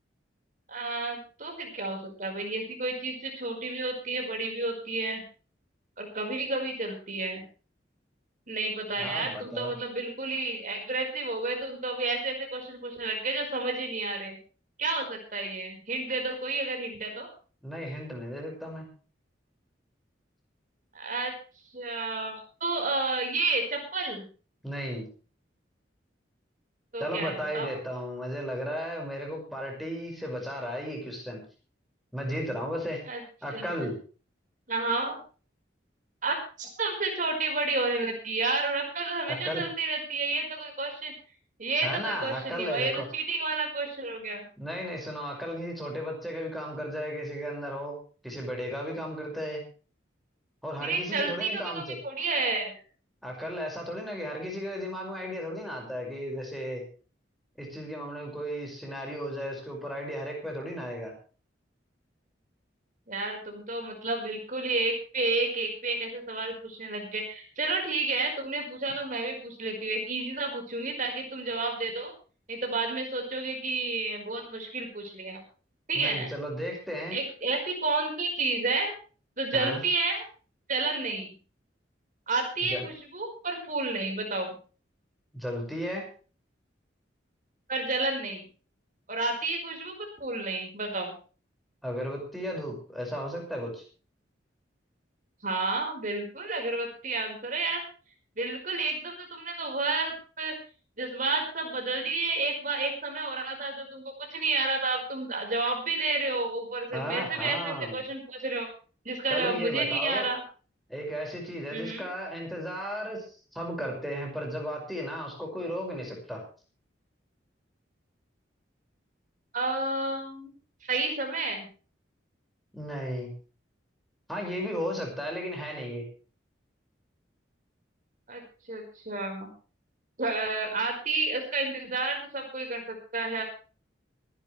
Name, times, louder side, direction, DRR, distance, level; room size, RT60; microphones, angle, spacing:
voice 1, 0.7-5.2 6.0-7.4 8.5-14.4 14.8-17.3 20.9-21.3 21.7-24.2 26.9-27.7 33.1-33.2 33.5-33.9 34.7-35.2 36.2-41.1 41.6-44.5 50.8-52.7 63.1-72.1 72.5-75.4 75.9-76.3 77.1-78.9 79.4-80.2 80.7-81.3 82.3-84.5 87.7-88.4 89.1-89.9 90.2-91.1 95.4-97.8 98.4-100.5 101.0-108.7 109.0-110.4 111.7-112.0 119.5-120.5 120.8-121.7 128.3-128.4 128.7-129.5 130.2-133.4, right 3 dB, 45° right, 3 dB, 4.9 m, -31 dB
voice 2, 9.0-9.7 17.6-18.9 24.6-25.1 27.0-31.4 32.1-33.0 33.4-34.0 39.3-39.6 41.8-43.1 44.6-48.0 48.2-49.6 50.6-52.0 53.2-56.8 57.6-61.1 75.9-77.2 79.5-79.8 82.7-82.8 85.3-86.1 91.8-93.8 106.9-108.0 109.3-110.3 110.9-116.4 122.7-123.3 124.3-126.0, equal, ahead, 0 dB, 5.7 m, -35 dB
23.5 x 11.0 x 3.3 m, 0.37 s
head